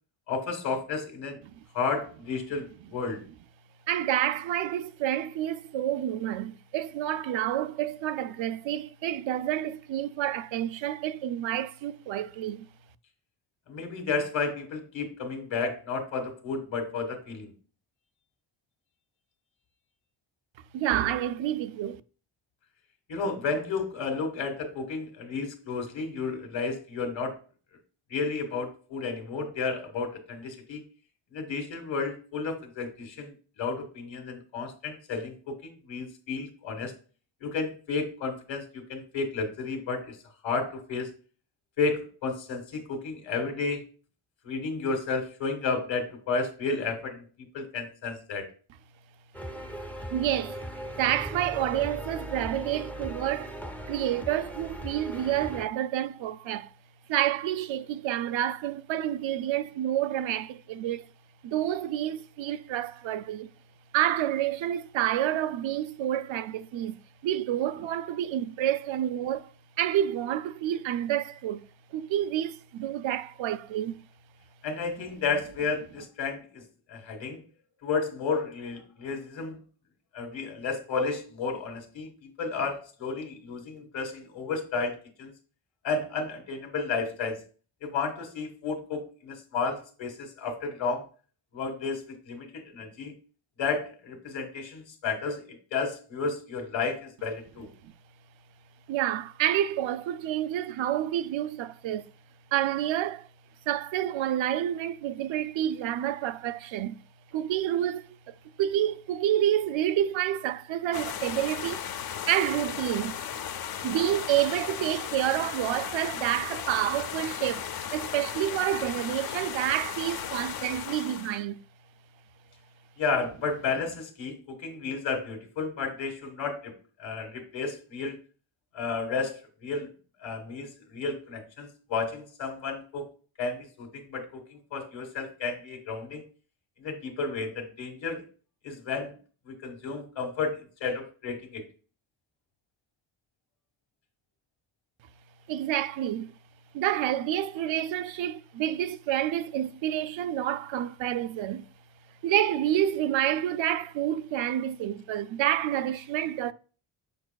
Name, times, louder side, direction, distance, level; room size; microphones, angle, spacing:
voice 1, 0.3-1.4 1.7-3.2 13.7-17.5 23.1-27.4 28.1-30.8 31.3-36.9 37.4-40.2 40.4-41.1 41.8-43.8 44.4-48.5 74.6-77.4 77.8-79.6 80.1-85.3 85.8-87.4 87.8-91.0 91.5-93.1 93.6-97.7 123.0-126.7 127.0-128.2 128.7-129.9 130.2-133.1 133.4-136.2 136.8-138.2 138.6-139.1 139.5-141.6, left 4 dB, 70° left, 1.8 m, -32 dB
voice 2, 3.9-12.7 20.7-22.0 50.1-50.6 51.0-53.6 53.9-56.7 57.1-61.1 61.4-63.5 63.9-67.0 67.2-69.5 69.8-71.6 71.9-74.0 97.8-97.9 98.9-102.1 102.5-103.3 103.7-107.0 107.3-111.9 112.3-113.2 113.8-117.7 117.9-121.6 145.5-146.3 146.7-151.7 152.2-156.5, right 12 dB, 75° right, 0.5 m, -28 dB
sound 1, 49.3-55.7, equal, 5° left, 0.5 m, -39 dB
sound 2, 110.9-121.4, left 8 dB, 50° left, 0.6 m, -36 dB
6.6 x 6.5 x 2.3 m
wide cardioid pair, 135°, 46 cm